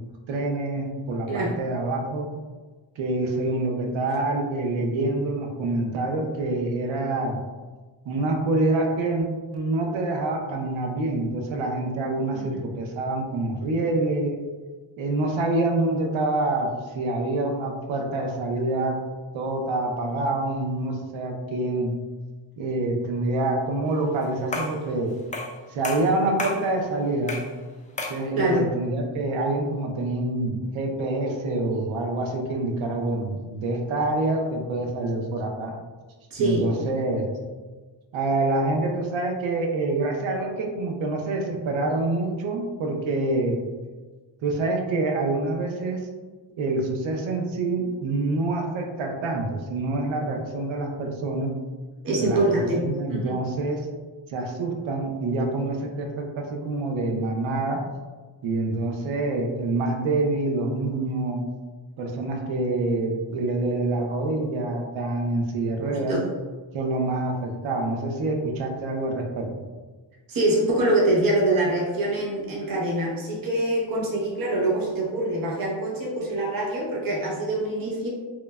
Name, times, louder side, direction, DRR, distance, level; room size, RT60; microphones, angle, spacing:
voice 1, 0.3-2.3 3.0-7.4 8.1-9.3 9.5-14.4 15.0-19.0 19.3-21.9 22.6-25.1 25.7-27.4 28.1-35.7 36.4-37.3 38.1-43.6 44.4-46.1 46.6-51.5 52.2-53.8 54.3-57.8 58.4-61.4 62.0-66.2 66.7-69.5, right 2 dB, 85° right, 2 dB, 0.6 m, -26 dB
voice 2, 1.3-1.6 12.3-12.5 28.4-28.6 36.3-36.7 52.0-53.3 65.8-66.3 70.3-78.1, right 1 dB, 50° right, -3 dB, 0.7 m, -24 dB
sound 1, 24.5-24.8 25.3-25.6 25.8-26.7 27.3-27.5 28.0-28.2, left 2 dB, 20° left, 0.3 m, -31 dB
3.0 x 2.1 x 2.2 m, 1.3 s
cardioid pair, 80°, 46 cm